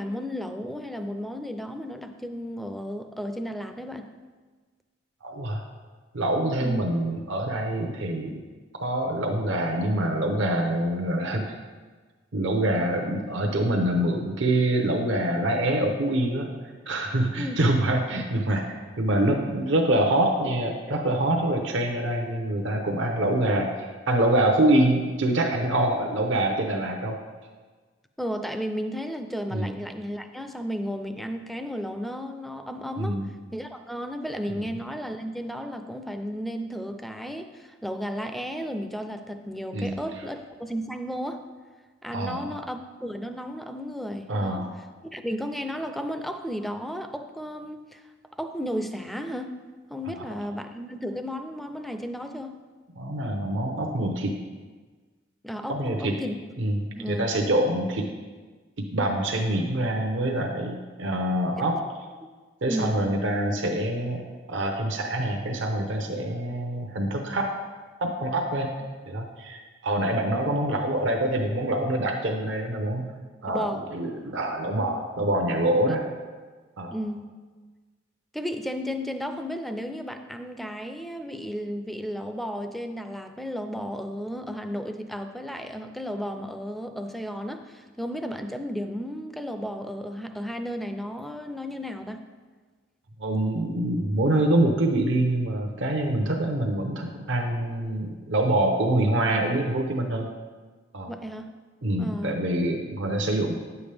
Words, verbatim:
món lẩu hay là một món gì đó mà nó đặc trưng ở ở trên Đà Lạt đấy bạn? Lẩu à? Lẩu theo Ừ. mình ở đây thì có lẩu gà, nhưng mà lẩu gà lẩu gà ở chỗ mình là mượn cái lẩu gà lá é ở Phú Yên á. Ừ. Chứ không phải, nhưng mà nhưng mà rất rất là hot nha, rất là hot, rất là trend ở đây, nên người ta cũng ăn lẩu gà. Ăn lẩu gà ở Phú Yên chưa chắc ăn ngon bằng lẩu gà trên Đà Lạt đâu. Ừ, tại vì mình thấy là trời mà Ừ. lạnh lạnh lạnh lạnh á, xong mình ngồi mình ăn cái nồi lẩu nó nó ấm ấm Ừ. á thì rất là ngon á. Với lại Ừ. mình nghe nói là lên trên đó là cũng phải nên thử cái lẩu gà lá é, rồi mình cho là thật nhiều cái Ừ. ớt ớt xanh xanh vô á, ăn nó nó Ờ. ấm người, nó nóng, nó ấm người Ờ. đó. Với lại mình có nghe nói là có món ốc gì đó, ốc um, ốc nhồi sả hả, không biết là bạn ăn thử cái món món món này trên đó chưa? Món này là món ốc nhồi thịt. À, ốc Ốc ốc nhồi ốc thịt. thịt. Ừ. Người ta Ừ. sẽ trộn thịt thịt bằm xay nhuyễn ra với lại ờ, ốc. Cái xong rồi Ừ. người ta sẽ ờ, thêm sả nè, cái xong người ta sẽ hình thức hấp hấp con ốc lên vậy đó. Hồi nãy bạn nói có món lẩu, ở đây có thêm một món lẩu nữa đặc trưng ở đây, đó là món ờ, Bò. là lẩu bò lẩu bò nhà gỗ đó. Ờ. Ừ. Cái vị trên trên trên đó không biết là nếu như bạn ăn cái vị vị lẩu bò trên Đà Lạt với lẩu bò ở ở Hà Nội thì à, với lại ờ, cái lẩu bò mà ở ở Sài Gòn á, thì không biết là bạn chấm điểm cái lẩu bò ở ở, hai- ở hai nơi này nó nó như nào ta? Còn mỗi nơi có một cái vị riêng, nhưng mà cá nhân mình thích á, mình vẫn thích ăn lẩu bò của người Hoa ở thành phố Hồ Chí Minh hơn. Ờ. Vậy hả? Ừ, Ờ. tại vì người ta sử dụng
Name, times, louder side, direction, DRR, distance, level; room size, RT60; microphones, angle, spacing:
voice 1, 0.0-4.1 6.6-6.8 17.4-17.6 18.2-18.3 28.2-33.2 33.5-41.4 42.0-44.7 45.1-48.0 48.3-49.6 49.9-52.6 55.4-56.4 56.9-57.3 61.6-61.7 62.7-63.0 73.5-73.8 76.9-77.3 78.3-92.2 101.1-101.5 102.0-102.4, equal, ahead, 7 dB, 0.4 m, -33 dB
voice 2, 5.2-5.6 6.1-8.4 8.8-11.5 12.3-16.6 16.9-27.2 29.5-29.7 33.0-33.2 39.7-40.0 42.1-42.6 44.3-44.7 53.0-54.3 55.7-56.1 56.6-56.8 57.1-58.0 58.9-61.8 62.6-64.2 64.5-67.5 68.0-68.7 69.1-73.1 73.4-76.1 76.8-76.9 93.2-100.3 100.9-101.1 101.8-103.5, right 1 dB, 70° right, 1 dB, 0.8 m, -25 dB
9.4 x 7.0 x 3.4 m, 1.4 s
head